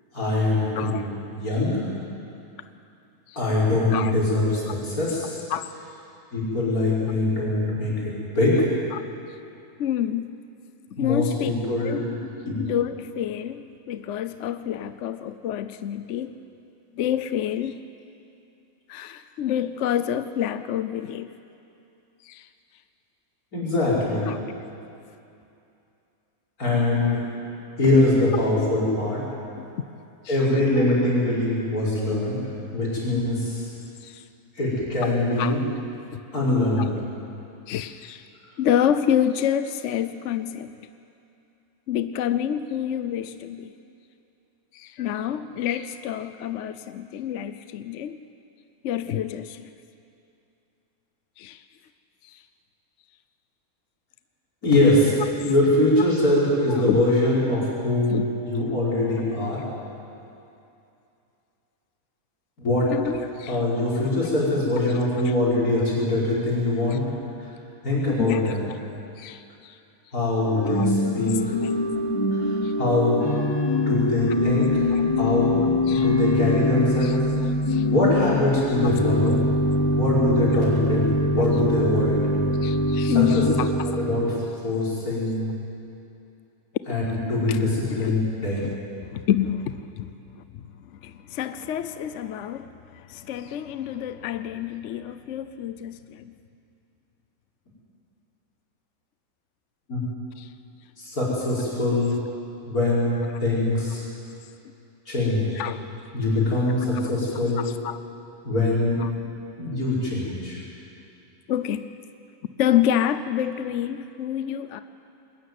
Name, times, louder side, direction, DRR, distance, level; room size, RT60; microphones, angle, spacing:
voice 1, 0.1-1.0 1.3-1.8 3.4-5.4 6.3-8.7 11.0-12.2 12.5-12.6 23.5-24.3 26.6-27.2 27.8-29.2 30.3-32.4 32.7-33.7 34.6-35.6 36.3-37.0 54.6-55.2 55.4-58.2 58.4-59.6 62.6-62.9 63.5-67.1 67.8-68.7 70.1-71.6 72.8-73.2 73.9-74.8 75.2-75.6 75.9-77.2 77.9-79.4 79.9-82.2 83.1-83.4 84.0-84.3 84.6-85.5 86.9-87.0 87.3-88.6 99.9-100.0 101.0-102.2 102.7-104.1 105.1-105.6 106.1-107.6 108.4-109.0 109.6-110.6, left 2 dB, 80° left, -7 dB, 5.7 m, -23 dB
voice 2, 0.7-1.1 3.3-3.4 3.9-4.1 4.7-4.8 5.5-5.6 8.9-9.0 9.8-10.3 10.9-11.5 11.8-12.0 12.6-16.4 16.9-17.8 18.9-21.3 22.2-22.5 24.3-24.4 29.6-29.7 30.2-30.4 34.0-34.2 35.0-35.1 35.4-35.5 36.1-36.2 36.8-36.9 37.7-38.3 38.6-40.7 41.9-43.7 44.7-48.2 48.8-49.7 51.4-51.6 52.2-52.4 56.7-57.0 58.1-58.2 58.7-58.8 59.6-59.7 62.9-63.6 65.2-65.3 66.9-67.0 68.2-68.8 69.2-69.8 70.6-70.9 71.6-71.7 72.6-72.7 74.9-75.1 75.9-76.1 77.0-77.2 77.5-77.9 81.4-81.5 82.6-83.7 87.5-87.6 87.9-88.1 88.6-88.8 89.0-96.4 100.4-100.5 105.5-105.8 106.9-107.0 107.6-108.0 109.0-109.1 111.5-111.9 112.6-114.8, left 10 dB, 65° left, 11 dB, 0.9 m, -28 dB
Organ / Church bell, 70.4-84.6, left 1 dB, 20° left, 0.9 m, -23 dB
21.0 x 13.0 x 9.4 m, 2.7 s
omnidirectional pair, 1.5 m